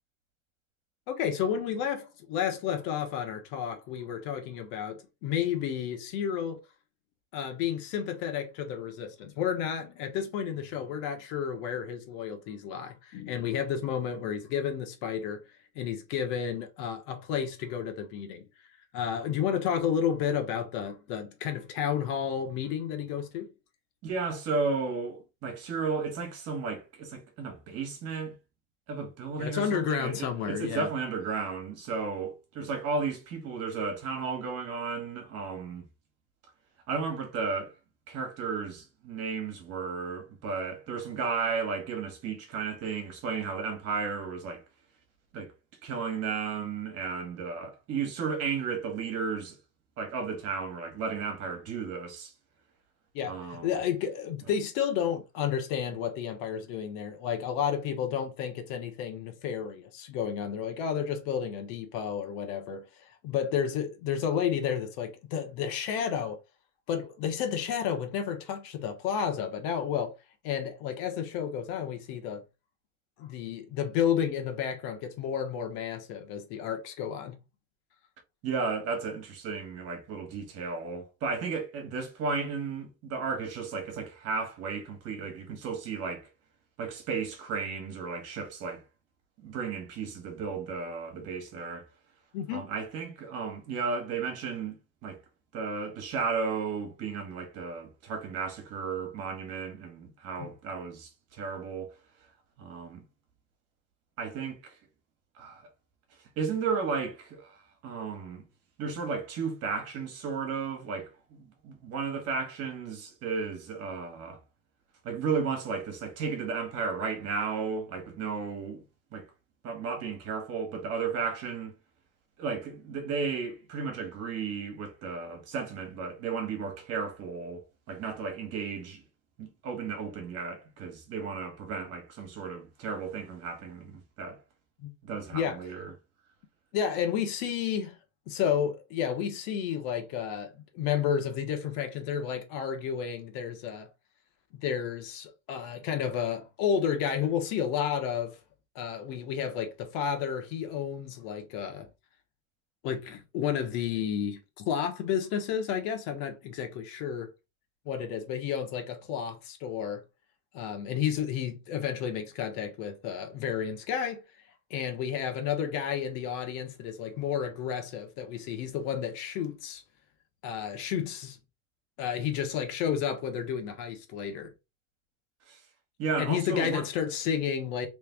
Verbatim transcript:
Okay, so when we left last left off on our talk, we were talking about maybe Cyril uh, being sympathetic to the resistance. We're not, at this point in the show, we're not sure where his loyalties lie. And we have this moment where he's given the spider and he's given uh, a place to go to the meeting. Uh, do you want to talk a little bit about the the kind of town hall meeting that he goes to? Yeah, so like Cyril, it's like some like it's like in a basement of a Yeah, building it's or something. underground It, it- somewhere. it's it's Yeah. definitely underground. So there's like all these people. There's a town hall going on. Um, I don't remember what the characters' names were, but there was some guy like giving a speech kind of thing, explaining how the Empire was like like killing them, and uh, he was sort of angry at the leaders like of the town were like letting the Empire do this. Yeah, Um, like, they still don't understand what the Empire is doing there. Like a lot of people don't think it's anything nefarious going on. They're like, oh, they're just building a depot or whatever. But there's a there's a lady there that's like the the shadow, but they said the shadow would never touch the plaza, but now it will. And like as the show goes on, we see the the the building in the background gets more and more massive as the arcs go on. Yeah, that's an interesting like little detail. But I think at, at this point in the arc, it's just like it's like halfway complete. Like you can still see like like space cranes or like ships like bring in pieces to build the the base there. Um, I think um, yeah, they mentioned like the the shadow being on like the Tarkin massacre monument and how that was terrible. Um, I think. uh, Isn't there like um there's sort of like two factions sort of like one of the factions is uh like really wants to like this like take it to the Empire right now like with no like not, not being careful, but the other faction like th- they pretty much agree with the sentiment, but they want to be more careful, like not to like engage open to open yet because they want to prevent like some sort of terrible thing from happening that does happen Yeah, later. Yeah, and we see so yeah, we see like uh members of the different factions, they're like arguing. There's a there's uh kind of a older guy who we'll see a lot of. Uh we we have like the father, he owns like uh like one of the cloth businesses, I guess. I'm not exactly sure what it is, but he owns like a cloth store. Um, and he's he eventually makes contact with uh, Varian Sky, and we have another guy in the audience that is like more aggressive that we see. He's the one that shoots uh, shoots. Uh, he just like shows up when they're doing the heist later, Yeah, and and he's the also guy that one starts singing like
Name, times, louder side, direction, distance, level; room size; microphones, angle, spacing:
voice 1, 1.1-6.6 7.3-15.4 15.7-18.5 18.9-23.5 29.4-30.9 53.1-66.4 66.9-70.1 70.4-72.4 73.2-77.4 92.3-92.7 100.4-100.5 134.8-134.9 135.3-135.6 136.7-138.0 138.3-143.9 144.5-148.4 148.7-151.9 152.8-157.3 157.8-160.0 160.5-164.2 164.7-169.8 170.4-171.4 172.0-174.5 176.2-177.9, left 8 dB, 70° left, 1.1 m, -31 dB
voice 2, 24.0-28.3 28.9-35.8 36.9-37.7 38.1-44.6 45.3-45.5 45.8-49.6 50.0-52.3 53.2-53.8 78.4-86.3 86.8-88.8 89.4-91.9 92.5-95.2 95.5-101.9 102.6-103.0 104.2-104.7 105.4-105.6 106.4-108.4 108.8-114.4 115.0-118.8 119.1-119.3 119.6-121.7 122.4-129.0 129.4-134.4 135.0-135.9 175.5-175.6 176.0-176.9, right 5 dB, 50° right, 1.6 m, -34 dB
3.4 x 3.4 x 3.4 m
cardioid pair, 165°, 33 cm